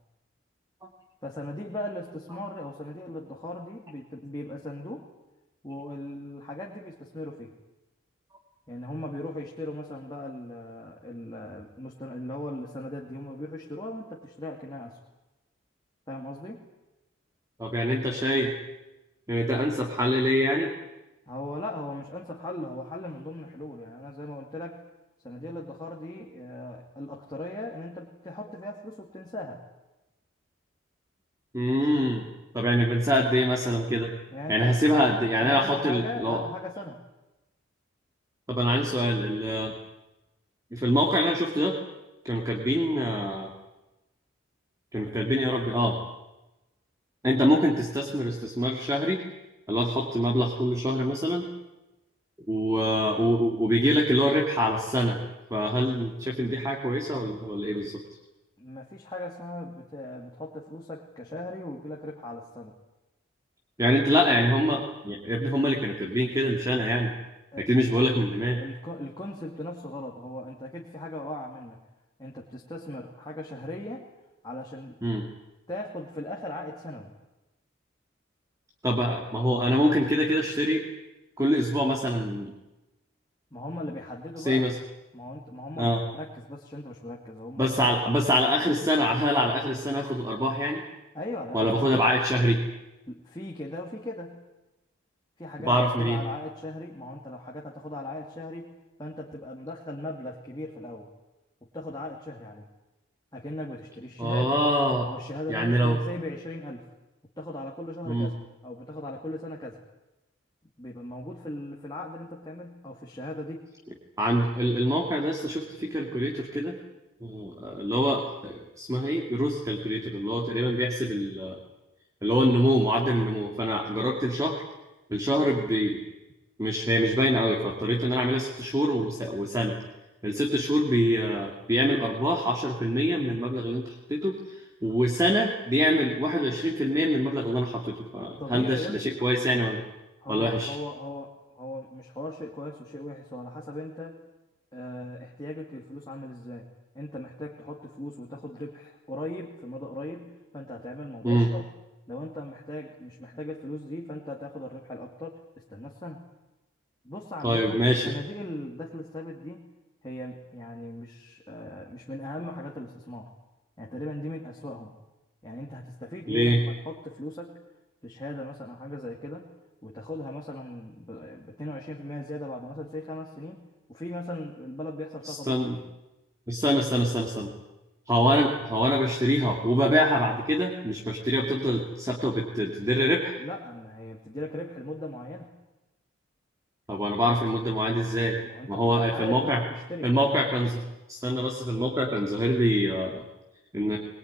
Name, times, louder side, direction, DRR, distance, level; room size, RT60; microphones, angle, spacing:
voice 1, 1.2-5.0 5.6-7.5 8.7-15.0 16.1-16.6 21.3-24.8 25.2-29.6 34.3-35.0 35.4-37.0 58.6-62.7 67.5-67.8 68.6-71.8 72.2-74.1 74.4-75.0 75.7-77.1 83.5-84.7 85.1-87.7 91.1-92.1 93.1-94.4 95.4-98.7 99.0-101.1 101.7-102.6 103.3-104.6 105.0-106.9 107.4-108.4 108.6-109.8 110.8-113.7 138.4-139.0 140.2-144.2 144.7-146.7 146.9-151.7 152.1-155.4 155.7-156.2 157.0-159.7 160.0-163.3 163.8-164.9 165.4-167.6 168.0-169.5 169.8-173.6 173.9-175.6 183.4-185.6 188.4-190.1, left 1 dB, 20° left, -2 dB, 2.5 m, -38 dB
voice 2, 17.6-18.5 19.3-20.7 31.5-32.2 32.5-34.1 34.5-36.4 38.5-39.8 40.7-41.8 42.2-43.5 44.9-46.0 47.2-49.2 49.7-51.5 52.5-55.2 55.5-58.0 63.8-67.1 67.6-68.6 75.0-75.2 78.8-80.8 81.4-82.5 84.5-84.8 85.8-86.0 87.6-90.8 91.5-92.6 95.6-96.2 104.2-105.1 105.5-106.0 108.1-108.3 114.2-116.8 117.2-121.6 122.2-124.6 125.1-126.0 126.6-129.8 130.2-134.4 134.8-139.8 140.3-140.7 151.2-151.5 157.4-158.1 166.3-166.6 175.2-175.8 176.5-177.5 178.1-183.4 186.9-188.4 188.7-189.6 190.0-190.8 191.1-193.2 193.7-194.0, equal, 15° right, 1 dB, 2.3 m, -25 dB
22.0 x 22.0 x 9.7 m, 0.99 s
head